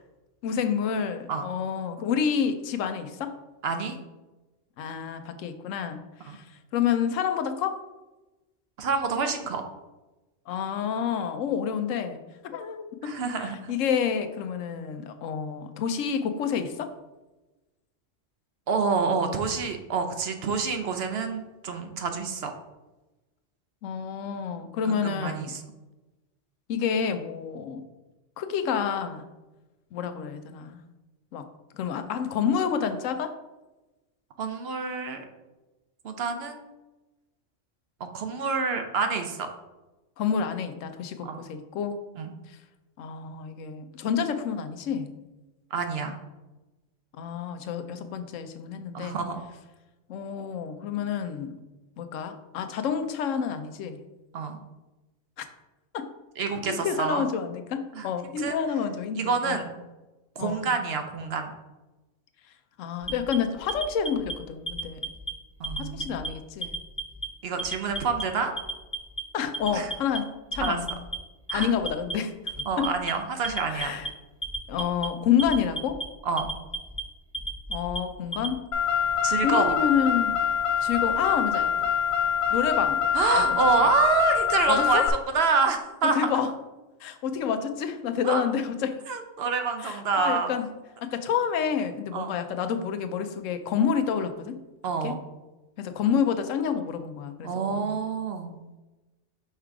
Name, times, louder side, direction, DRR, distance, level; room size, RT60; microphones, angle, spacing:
voice 1, 0.4-3.3 4.8-6.4 6.7-7.7 10.5-12.2 12.4-13.1 13.4-16.9 23.8-25.5 26.7-27.8 28.4-29.2 29.9-30.8 31.3-31.5 31.7-33.3 40.2-41.9 43.0-45.1 47.2-49.2 50.1-51.6 52.0-54.0 55.4-55.5 55.9-56.1 56.7-59.7 60.4-60.7 62.8-65.0 65.8-66.8 69.3-70.9 71.5-72.3 72.8-72.9 73.7-74.1 74.7-76.0 77.7-78.6 79.4-80.4 80.8-81.9 82.5-83.0 83.3-83.4 84.7-85.0 86.0-86.5 87.0-89.0 89.8-90.7 91.0-94.6 95.0-95.1 95.8-97.9, left 7 dB, 90° left, 9 dB, 1.0 m, -29 dB
voice 2, 3.6-4.0 6.3-6.4 8.8-9.6 13.0-13.7 18.7-22.5 24.9-25.6 34.4-35.2 36.0-36.7 38.0-39.5 41.2-41.4 42.2-42.3 45.7-46.2 48.9-49.4 54.3-54.6 56.4-57.3 57.9-58.1 58.4-58.6 59.2-59.7 60.4-61.5 65.6-66.1 67.4-68.5 69.7-69.9 70.6-70.8 71.5-71.7 72.7-73.9 76.2-76.5 79.2-79.8 83.1-86.3 88.2-88.4 89.1-90.5 92.1-92.3 94.8-95.2 97.4-98.5, right 5 dB, 60° right, 6 dB, 0.8 m, -27 dB
Alarm, 63.0-64.3 64.7-65.3 65.6-66.3 66.6-67.3 67.6-68.2 68.6-69.2 69.5-70.2 70.5-71.2 71.5-72.1 72.5-73.1 73.4-74.1 74.4-75.1 75.4-76.0 76.4-77.0 77.3-78.5, right 1 dB, 15° left, 0.5 m, -33 dB
Car, 78.7-85.1, left 8 dB, 65° left, 0.8 m, -25 dB
5.6 x 3.7 x 4.6 m, 1.1 s
omnidirectional pair, 1.3 m